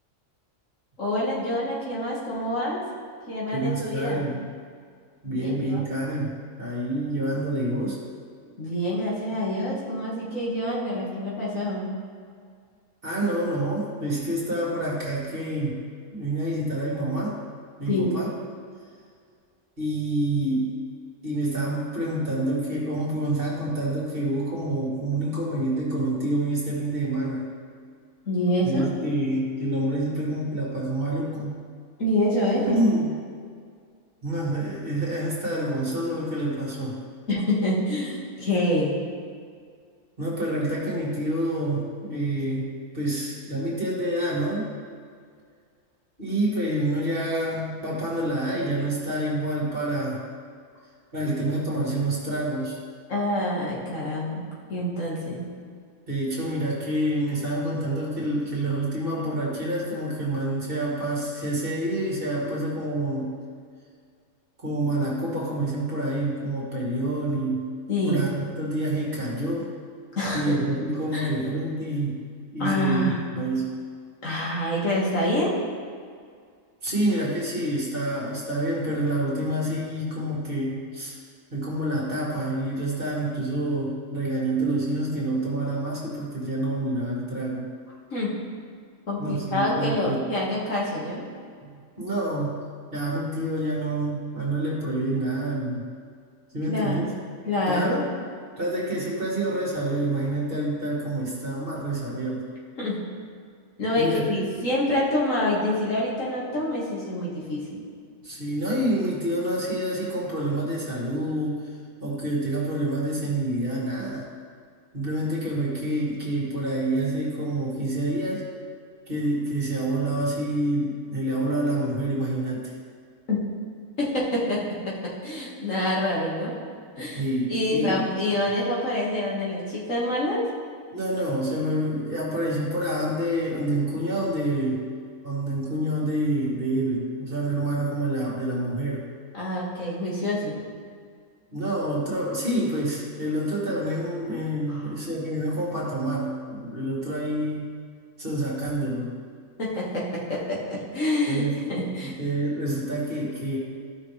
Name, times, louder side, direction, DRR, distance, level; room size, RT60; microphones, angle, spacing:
voice 1, 1.0-2.8 3.3-4.2 5.3-5.9 8.6-12.0 17.9-18.2 28.3-28.9 32.0-32.8 37.3-39.0 53.1-54.4 54.7-55.4 67.9-68.3 70.2-70.6 71.1-71.3 72.6-73.2 74.2-75.5 88.1-88.4 89.1-91.2 96.7-97.0 97.5-98.0 102.8-103.0 103.8-107.8 123.3-123.4 124.0-124.9 125.2-126.5 127.0-127.2 127.5-130.4 139.3-140.6 149.6-151.4 151.7-152.1, left 1 dB, 70° left, -6 dB, 2.4 m, -26 dB
voice 2, 3.5-4.4 5.2-8.0 13.0-15.8 16.1-17.4 17.8-18.3 19.8-20.8 21.2-27.5 28.6-31.6 32.7-33.2 34.2-37.0 40.2-44.7 46.2-50.2 51.1-52.8 56.1-63.3 64.6-67.7 68.0-69.7 70.3-72.2 72.5-73.8 76.8-81.2 81.5-87.7 89.2-90.2 91.6-92.6 92.9-95.8 96.5-97.1 97.7-98.0 98.6-102.4 104.0-104.5 108.2-111.7 112.0-114.3 114.9-118.5 119.1-122.7 127.1-128.0 130.9-134.8 135.2-139.1 141.5-147.8 148.2-149.1 151.3-151.6 152.0-153.6, right 1 dB, 45° right, -5 dB, 2.2 m, -27 dB
14.5 x 5.9 x 3.4 m, 2.1 s
omnidirectional pair, 1.4 m